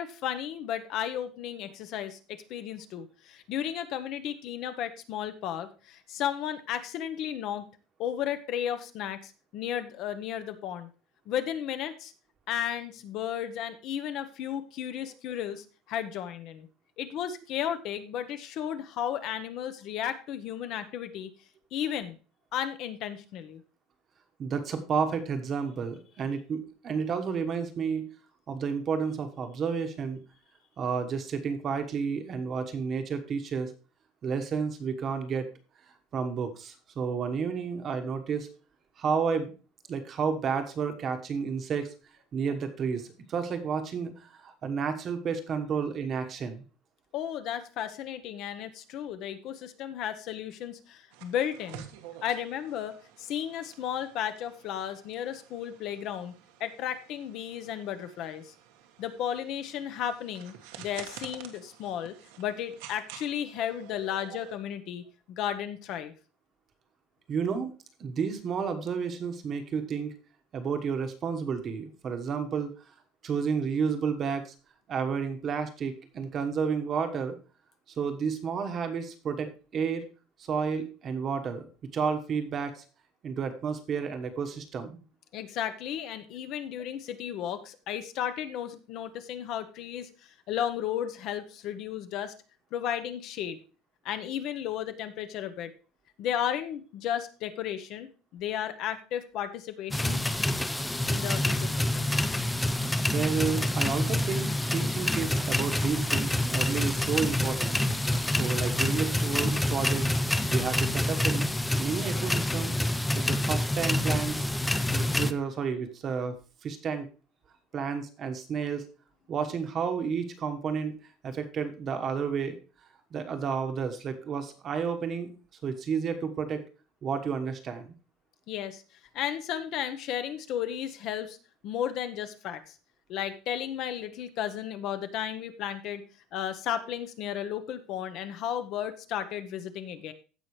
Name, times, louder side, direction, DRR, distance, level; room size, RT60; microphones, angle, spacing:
voice 1, 0.0-7.7 8.0-10.9 11.3-12.1 12.5-16.7 17.0-21.3 21.7-22.1 22.5-23.6 47.1-51.8 52.2-56.3 56.6-58.5 59.0-66.1 85.3-92.3 92.7-93.6 94.0-95.7 96.2-100.3 101.1-102.2 128.5-128.8 129.1-131.4 131.6-132.7 133.1-136.0 136.3-140.1, left 10 dB, 40° left, 10 dB, 0.9 m, -34 dB
voice 2, 24.4-28.1 28.5-30.2 30.8-33.7 34.2-35.5 36.1-38.5 39.0-39.5 39.9-41.9 42.3-46.6 67.3-67.7 68.0-70.1 70.5-72.7 73.2-74.5 74.9-77.4 78.0-80.0 80.5-81.7 81.9-82.8 83.2-85.0 103.1-107.8 108.4-110.1 110.5-111.5 111.8-112.7 113.1-114.5 114.9-116.3 116.6-117.1 117.7-118.8 119.3-121.0 121.2-122.6 123.1-125.3 125.6-126.6 127.0-127.9, right 6 dB, 25° right, 7 dB, 1.2 m, -31 dB
sound 1, 51.1-64.6, right 10 dB, 75° right, 1.5 m, -50 dB
sound 2, 99.9-115.3, left 1 dB, 5° left, 0.4 m, -27 dB
15.5 x 5.7 x 3.1 m, 0.34 s
cardioid pair, 180°, 0 cm